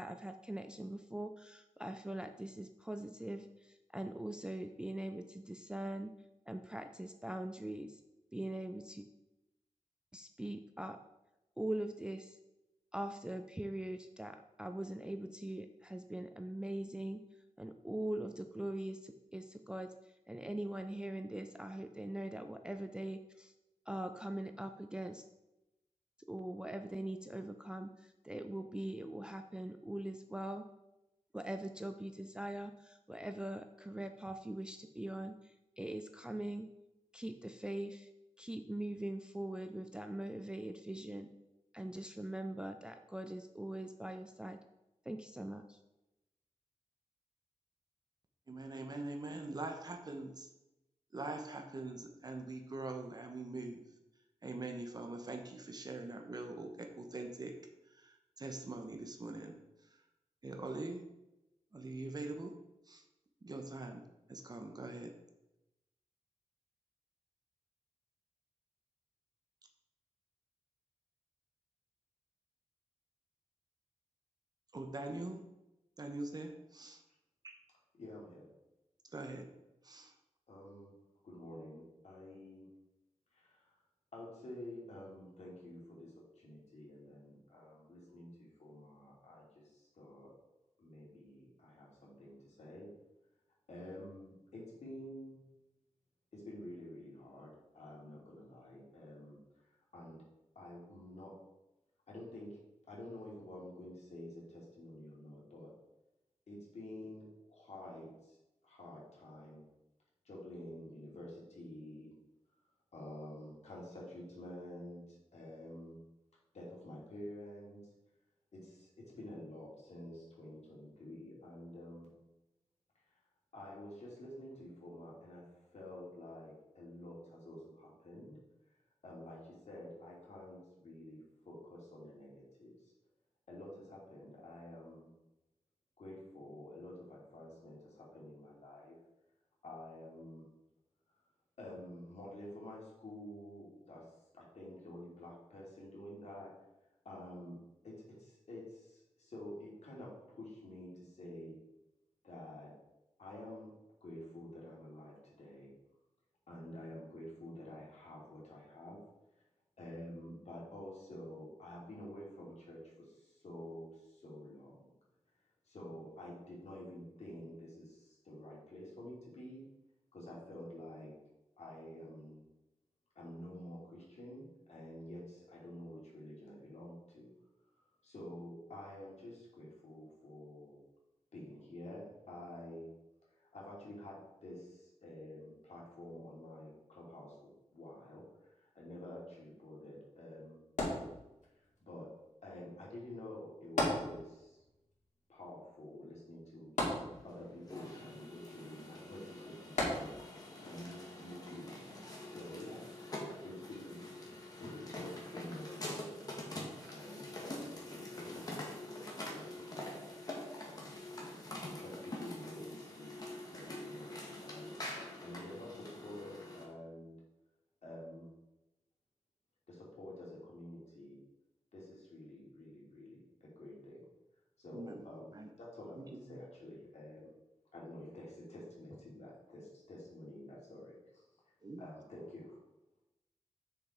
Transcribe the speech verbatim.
I've had connection before, but I feel like this is positive, and also being able to discern and practice boundaries, being able to speak up, all of this after a period that I wasn't able to has been amazing, and all of the glory is to, is to God. And anyone hearing this, I hope they know that whatever they are coming up against or whatever they need to overcome, that it will be, it will happen, all is well. Whatever job you desire, whatever career path you wish to be on, it is coming. Keep the faith, keep moving forward with that motivated vision, and just remember that God is always by your side. Thank you so much. Amen, amen, amen. Life happens. Life happens, and we grow and we move. Amen, Ifeoma. Thank you for sharing that real, authentic testimony this morning. Hey, Ollie, Ollie, are you available? Your time has come. Go ahead. Oh, Daniel? Daniel's there? Yeah, I'm here. Go ahead. Um, good morning. I I would say um thank you for this opportunity, and then um listening to Ifeoma, I just thought maybe I have something to say. Um, it's been it's been really really hard. I'm not gonna lie. Um, and I've not. I don't think I don't know if what I'm going to say is a testimony or not, but it's been quite hard time juggling university, um, cancer treatment, um, death of my parents. It's it's been a lot since twenty twenty-three, and um, I was just listening to Ifeoma, and I felt like a lot has also happened. Um, like she said, I can't really focus on the negatives. A lot has happened. I am grateful. A lot of advancement has happened in my life. I am um, modeling for my school. That's, I think, the only black person doing that. Um, it's it's it's so it kind of pushed me to say that I am grateful that I'm alive today, and I am grateful that I have what I have. Um, but also, I have been away from church for so so long, so I did not even think this is the right place for me to be, because I felt like I am I'm no more Christian, and yet I don't know which religion I belong to. So I am just grateful for being here. I I've actually had this um, platform on my Clubhouse for a while. I never actually bothered, um, but um, I didn't know it was this powerful, listening to other people's conversations and other people's stories. So yeah, it's been, it's been um, the support as a community. This is really, really, really a great thing. So um, that's all I'm going to say, actually. Um, I don't know if there's a testament in that, tes- testimony in that, sorry. Um, thank you.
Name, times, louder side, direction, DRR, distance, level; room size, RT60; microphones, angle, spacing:
voice 1, 0.0-6.1 6.5-8.0 8.3-9.1 10.1-11.0 11.6-12.4 12.9-17.2 17.6-23.5 23.9-25.3 26.3-30.6 31.3-36.7 37.1-38.1 38.4-41.3 41.7-44.6 45.1-45.8, right 1 dB, 10° right, 6 dB, 0.4 m, -42 dB
voice 2, 48.5-50.5 51.1-53.8 54.4-57.5 57.9-59.6 60.4-61.0 61.7-62.5 62.9-63.0 63.4-64.0 64.3-65.1 74.7-75.4 76.0-77.0 79.1-79.5 79.8-80.1 224.7-225.0 225.3-225.5 225.9-226.0 226.3-226.4 231.6-231.9, right 2 dB, 35° right, 4 dB, 1.0 m, -43 dB
voice 3, 77.9-78.5 80.5-80.9 81.2-82.7 83.3-83.7 84.1-90.3 90.8-92.9 93.7-95.5 96.3-100.2 100.5-101.4 102.1-102.6 102.9-105.7 106.5-108.4 108.6-109.7 110.2-112.1 112.9-116.0 116.5-117.9 118.5-122.2 123.1-123.2 123.5-128.4 129.0-132.9 133.5-135.1 136.0-139.0 139.6-140.5 141.6-146.5 147.0-151.6 152.2-152.7 153.2-153.8 154.0-155.7 156.5-159.0 159.8-164.9 165.6-169.6 170.1-171.1 171.6-172.4 173.1-177.3 177.8-180.8 181.3-182.9 183.3-190.6 191.6-192.1 192.4-194.6 195.3-196.7 197.2-202.9 203.4-204.1 204.6-206.3 206.9-210.0 210.6-211.0 211.6-214.8 215.2-217.2 217.8-218.3 219.7-221.2 221.7-224.1 224.6-227.3 227.7-232.6, left 1 dB, 65° left, -4 dB, 3.0 m, -50 dB
sound 1, 190.8-191.7 193.8-194.6 194.9-195.0 196.8-197.6 199.8-200.5 201.2-201.3, left 1 dB, 80° left, 2.5 m, -35 dB
sound 2, 197.1-216.6, left 1 dB, 30° left, 2.0 m, -46 dB
7.7 x 6.7 x 4.4 m, 0.94 s
wide cardioid pair, 160°, 12 cm